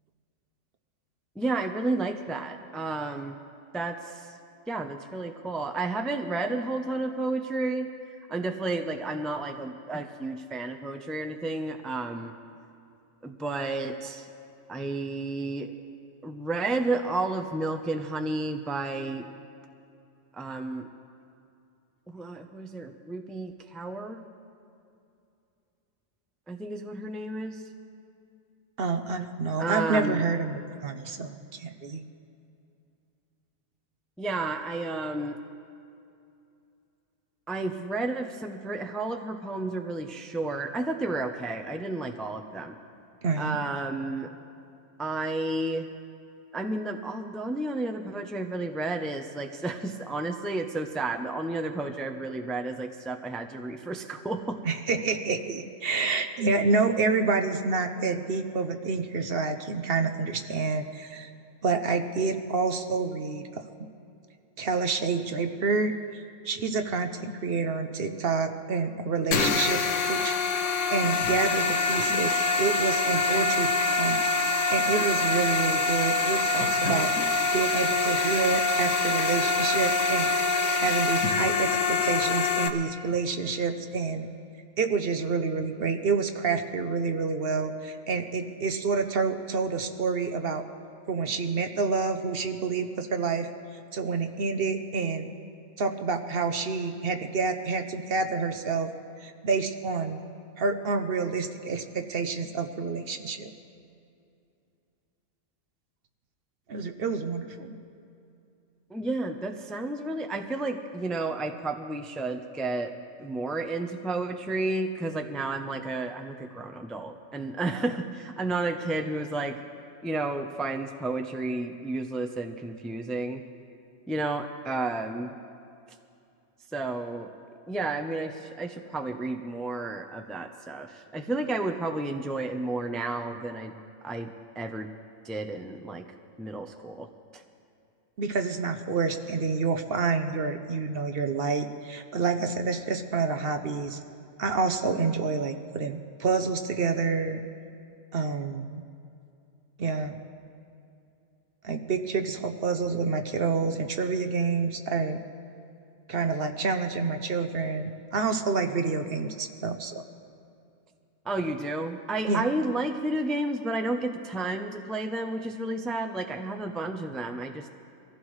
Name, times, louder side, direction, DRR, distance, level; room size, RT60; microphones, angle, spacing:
voice 1, 1.4-3.4 3.7-4.4 4.7-7.9 8.3-12.4 13.2-14.3 14.7-15.7 16.2-19.3 20.3-20.9 22.1-24.2 26.5-27.6 29.6-30.3 34.2-35.4 37.5-42.7 43.4-44.3 45.0-45.9 46.5-54.6 108.9-119.6 120.0-123.4 124.1-125.3 126.7-127.3 127.7-133.7 134.0-134.9 135.2-136.0 136.4-137.1 137.3-137.4 161.2-167.7, right 2 dB, ahead, 4 dB, 0.4 m, -31 dB
voice 2, 28.8-32.1 43.2-43.6 54.6-61.3 61.6-63.6 64.6-65.9 66.4-70.4 70.9-80.3 80.7-84.3 84.8-90.6 91.1-93.5 93.9-95.3 95.8-98.9 99.2-100.2 100.6-103.5 106.7-107.7 138.2-144.0 144.4-147.4 148.1-148.8 149.8-150.2 151.6-155.2 156.1-160.0 162.3-162.4, right 4 dB, 50° right, 7 dB, 0.9 m, -28 dB
sound 1, 69.3-82.7, left 3 dB, 70° left, 1.2 m, -25 dB
24.0 x 15.5 x 3.2 m, 2.5 s
omnidirectional pair, 1.4 m